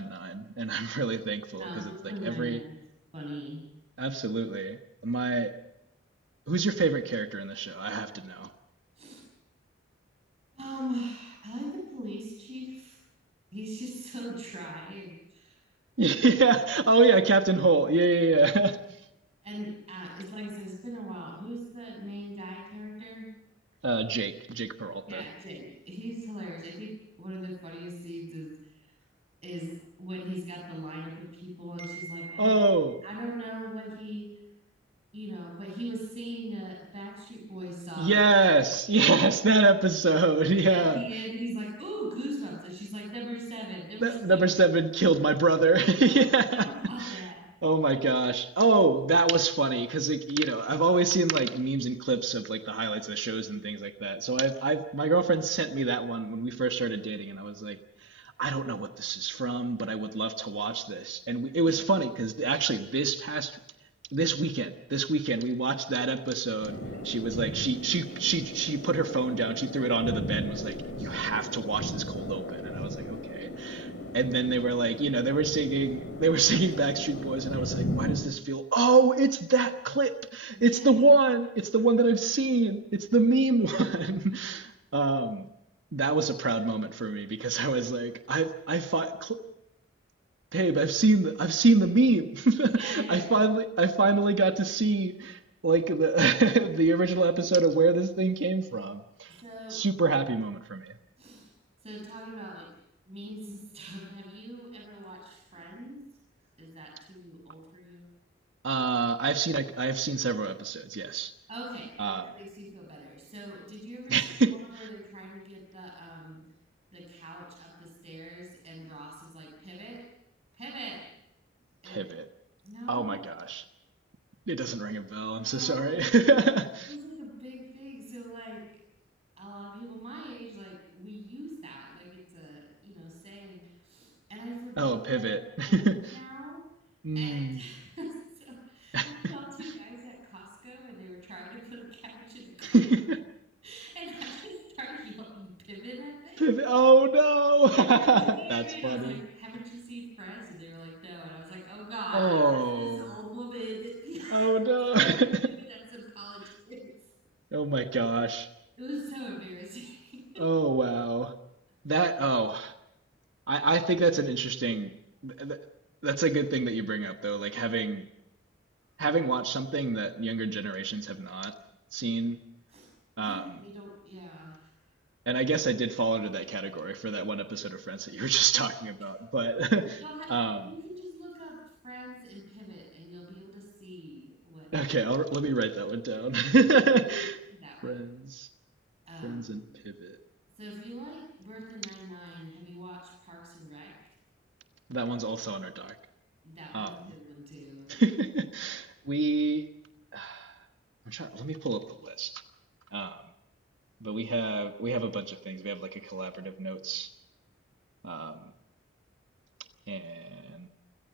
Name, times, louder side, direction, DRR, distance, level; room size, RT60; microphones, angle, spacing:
voice 1, 0.0-2.6 4.0-5.5 6.5-8.5 16.0-18.8 23.8-25.2 32.4-32.9 38.0-41.0 44.0-46.7 47.0-47.2 47.6-57.8 58.1-63.6 64.1-66.8 67.0-85.5 85.9-89.4 90.5-99.4 99.7-101.0 108.6-111.3 112.0-112.3 114.1-114.5 121.8-122.3 122.9-123.6 124.5-126.9 134.8-136.2 137.0-137.6 138.9-139.3 142.6-143.2 146.4-149.2 152.1-153.1 154.3-155.3 157.5-158.5 160.4-161.3 161.8-162.7 163.5-164.9 165.2-165.6 166.0-168.0 169.0-171.5 171.9-172.4 173.2-173.5 175.3-180.0 180.3-180.7 184.7-187.4 187.8-188.5 189.2-190.2 194.9-196.0 196.7-197.1 197.9-199.6 200.1-200.5 201.1-202.4 202.9-203.2 204.0-207.1 208.0-208.4 209.9-210.7, right 3 dB, 85° right, 8 dB, 1.3 m, -26 dB
voice 2, 1.5-2.7 3.1-3.6 9.0-9.2 10.5-13.0 13.5-15.6 19.4-23.3 25.1-28.9 29.4-32.6 33.0-34.3 35.1-38.2 40.7-44.4 46.1-46.2 46.5-47.3 61.7-61.8 66.9-67.4 77.5-77.7 80.5-81.0 92.8-93.3 99.4-99.8 101.2-101.5 101.8-102.7 103.1-106.0 106.6-108.0 111.5-114.2 114.5-116.4 116.9-120.0 120.5-121.0 121.8-122.1 122.6-123.2 125.4-126.2 126.9-128.6 129.4-136.6 137.1-142.7 143.6-146.5 147.8-154.5 155.0-156.9 158.8-160.4 172.7-172.9 173.2-174.7 180.0-181.6 181.8-184.9 187.5-188.0 189.1-189.7 190.6-193.9 196.4-197.9, right 1 dB, 35° right, 1 dB, 6.6 m, -41 dB
sound 1, 66.6-78.2, equal, 90° left, 3.9 m, -36 dB
29.0 x 17.5 x 6.9 m, 0.81 s
head